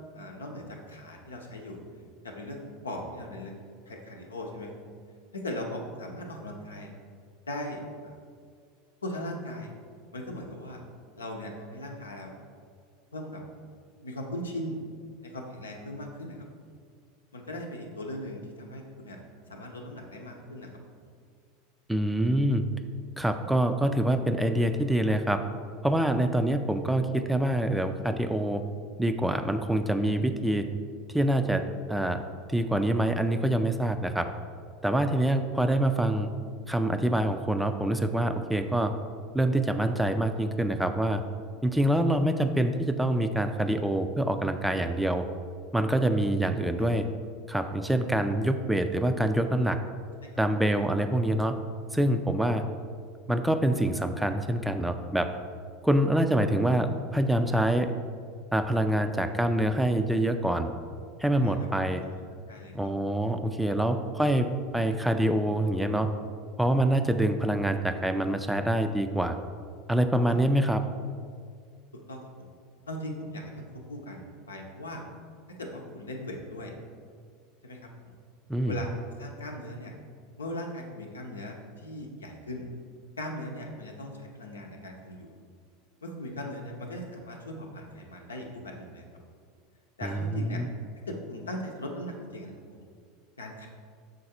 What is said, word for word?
อ่านอกเหนือจากฐานที่เราใช้อยู่อย่างในเรื่องของปอดที่เราในเรื่องของไคคาร์ดิโอใช่ไหมถ้าเกิดเราบอกสามารถออกกำลังกายได้ทั่วทั้งร่างกายมันก็เหมือนกับว่าเราเนี่ยให้ร่างกายเราเพิ่มแบบมีความคุ้นชินในความแข็งแรงเพิ่มมากขึ้นนะครับมันก็ได้เป็นอีกตัวเลือกหนึ่งที่ทำให้คุณเนี่ยสามารถลดน้ำหนักได้มากขึ้นนะครับอืมครับก็ก็ถือว่าเป็นไอเดียที่ดีเลยครับเพราะว่าในตอนเนี้ยผมก็คิดแค่ว่าเดี๋ยวคาร์ดีโอดีกว่ามันคงจะมีวิธีที่น่าจะอ่าดีกว่านี้ไหมอันนี้ก็ยังไม่ทราบนะครับแต่ว่าทีเนี้ยพอได้มาฟังคำอธิบายของคุณเนาะผมรู้สึกว่าโอเคก็เริ่มที่จะมั่นใจมากยิ่งขึ้นนะครับว่าจริงๆแล้วเราไม่จำเป็นที่จะต้องมีการคาร์ดีโอเพื่อออกกำลังกายอย่างเดียวมันก็จะมีอย่างอื่นด้วยครับอย่างเช่นการยกเวตหรือว่าการยกน้ำหนักดัมบ์เบลอะไรพวกนี้เนาะ ซึ่งผมว่ามันก็เป็นสิ่งสำคัญเช่นกันเนาะแบบคุณน่าจะหมายถึงว่าพยายามใช้อ่าพลังงานจากกล้ามเนื้อให้เยอะๆก่อนให้มันใช่ครับหมดไปใช่เลยอ๋อโอเคแล้วค่อยไปคาร์ดีโออย่างเงี้ยเนาะเพราะว่ามันน่าจะดึงพลังงานจากไขมันมาใช้ได้ดีกว่าอะไรประมาณนี้ไหมครับถูกต้องครับผมเอาจริงผมอยากให้มันควบคู่กันไปเพราะว่าถ้าเกิดว่าคุณเล่นเวตด้วยใช่ไหมครับผมอืมเวลาคุณสร้างกล้ามเนื้อเนี่ยเมื่อร่างกายคุณมีกล้ามเนื้อที่ใหญ่ขึ้นกล้ามเนื้อเนี่ยมันจะต้องใช้พลังงานในการคงอยู่เมื่อคุณมีกล้ามเนื้อเนี่ยมันก็จะสามารถช่วยเผาผลาญไขมันได้อีกรูปแบบหนึ่งเลยครับแต่อืเอาจริงๆเนี่ยมถ้าเกิดคุณตั้งใจจะลดน้ำหนักจริงๆอะนะครับผมการ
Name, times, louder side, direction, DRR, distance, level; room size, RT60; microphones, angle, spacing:
voice 1, 0.1-1.8 2.2-2.6 2.8-3.5 3.9-4.9 5.3-6.9 7.5-8.1 9.0-9.7 10.1-10.8 11.2-12.3 13.1-13.4 14.0-14.8 15.2-16.5 17.3-19.2 19.5-20.7 50.2-50.3 61.4-61.5 62.0-62.9 72.1-72.5 72.9-75.0 75.6-76.7 77.6-77.9 78.7-79.9 80.4-82.6 83.2-85.3 86.0-89.1 90.0-90.6 91.1-92.5 93.4-93.7, left 1 dB, 80° left, 2 dB, 0.8 m, -39 dB
voice 2, 21.9-22.6 23.2-25.4 25.8-28.6 29.0-30.7 31.1-32.2 32.5-34.3 34.8-36.3 36.7-38.9 39.3-41.2 41.6-45.3 45.7-47.1 47.5-49.8 50.4-51.6 51.9-52.6 53.3-55.3 55.8-57.9 58.5-60.7 61.2-62.0 62.7-64.5 64.7-66.1 66.6-69.4 69.9-70.9 78.5-78.8 90.0-90.7, right 1 dB, 5° right, 7 dB, 0.4 m, -25 dB
6.4 x 3.9 x 4.2 m, 2.1 s
figure-of-eight pair, 80°, 0 cm